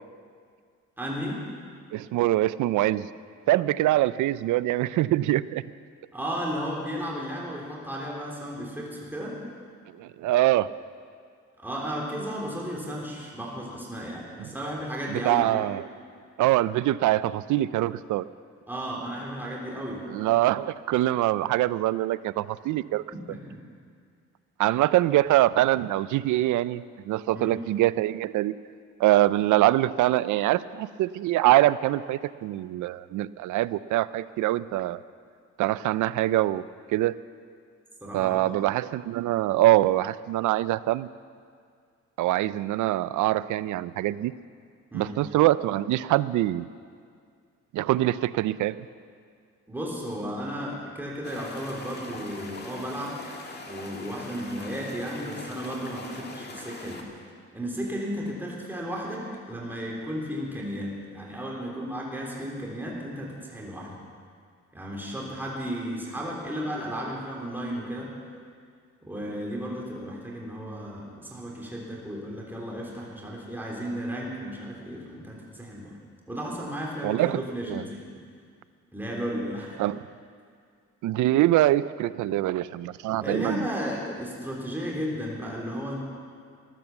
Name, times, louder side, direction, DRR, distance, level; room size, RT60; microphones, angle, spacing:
voice 1, 1.0-1.4 6.1-9.4 11.6-15.5 18.7-20.0 23.1-23.6 27.3-27.6 38.0-38.5 44.9-45.2 49.7-53.2 53.7-57.0 57.5-64.0 64.7-68.1 69.0-76.0 76.3-78.1 78.9-79.8 83.2-86.1, equal, 5° right, -3 dB, 3.4 m, -34 dB
voice 2, 1.9-3.1 3.5-5.6 9.9-10.7 14.4-14.5 15.1-15.8 16.4-18.3 20.1-23.0 24.6-28.5 29.0-35.0 35.6-36.6 36.9-37.2 38.1-41.1 42.2-44.3 44.9-46.7 47.7-48.8 77.0-77.4 77.7-77.8 79.8-80.0 81.0-83.6, right 15 dB, 80° right, 17 dB, 0.5 m, -24 dB
sound 1, 51.2-57.0, left 2 dB, 35° left, 2.0 m, -42 dB
15.0 x 12.0 x 7.1 m, 2.1 s
cardioid pair, 90°, 30 cm